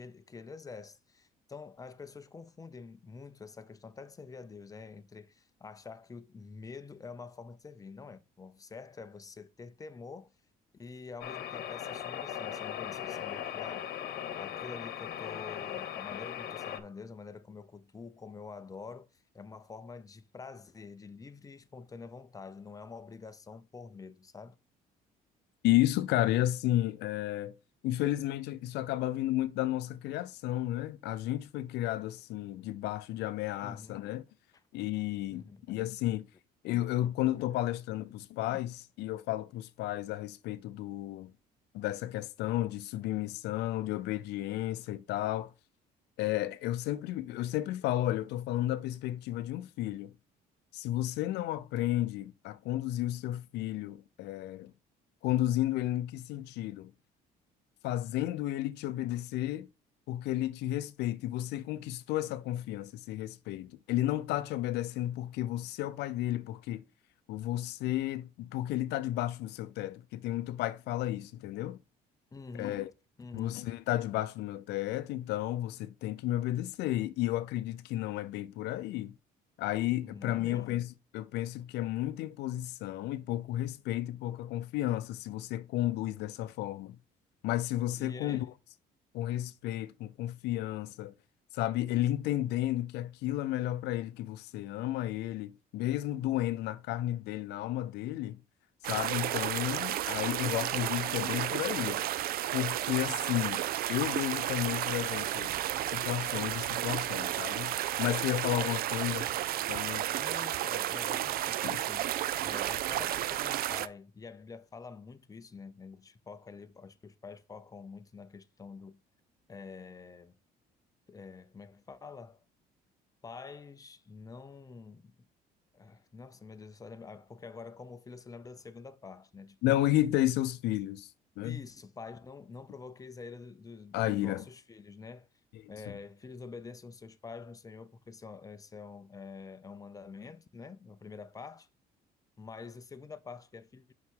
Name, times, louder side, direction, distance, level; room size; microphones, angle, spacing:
voice 1, 0.0-10.3 10.7-14.0 14.4-24.6 33.6-34.1 35.3-35.7 37.0-37.1 72.3-72.8 73.2-73.6 80.0-80.8 88.0-88.5 110.2-119.0 119.5-120.4 121.1-122.4 123.2-125.1 125.7-129.8 131.4-135.3 135.7-141.7 142.4-143.9, left 4 dB, 20° left, 0.7 m, -47 dB
sound 1, 11.2-16.8, left 10 dB, 65° left, 1.1 m, -38 dB
voice 2, 25.6-27.5 27.8-34.2 34.7-36.3 36.6-41.3 41.7-45.5 46.2-50.1 50.7-54.7 55.2-56.9 57.8-59.7 60.1-66.8 67.3-71.8 72.6-72.9 73.3-79.1 79.6-80.9 81.1-87.0 87.4-88.5 89.1-91.1 91.5-98.4 98.9-102.0 102.5-103.6 103.9-105.6 105.9-109.3 109.7-110.1 111.6-111.8 129.6-131.1 131.4-131.6 133.9-134.4, left 14 dB, 85° left, 0.6 m, -32 dB
sound 2, 98.8-113.9, right 13 dB, 60° right, 0.5 m, -32 dB
5.7 x 5.7 x 3.7 m
cardioid pair, 110°, 17 cm